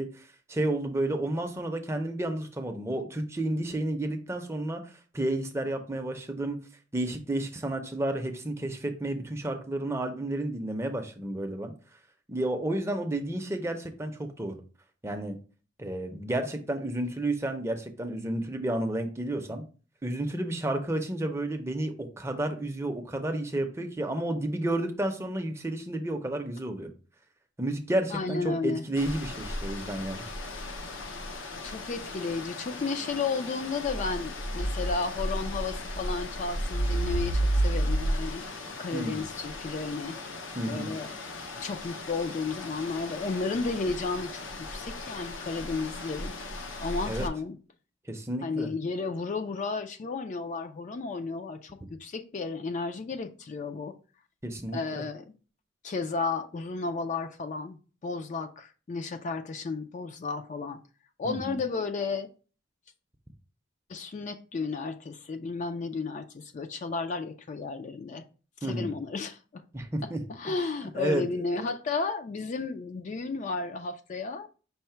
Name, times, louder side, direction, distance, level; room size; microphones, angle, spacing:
voice 1, 0.0-6.6 6.9-11.7 12.3-14.6 15.0-15.4 15.8-19.7 20.0-26.9 27.6-30.2 38.9-39.2 40.6-41.0 47.1-47.3 48.1-48.7 54.4-55.0 61.2-61.6 68.6-68.9 69.7-70.2 70.9-71.6, right 1 dB, 15° right, 0.5 m, -31 dB
voice 2, 28.1-28.8 31.6-38.4 38.8-40.2 40.7-41.1 41.6-46.3 46.8-47.6 48.4-53.9 54.7-55.3 55.8-57.8 58.0-60.8 61.2-62.3 63.9-68.2 68.6-69.6 70.4-74.5, left 4 dB, 40° left, 0.3 m, -33 dB
sound 1, 29.0-47.3, equal, 85° left, 0.7 m, -34 dB
5.5 x 2.1 x 4.3 m
head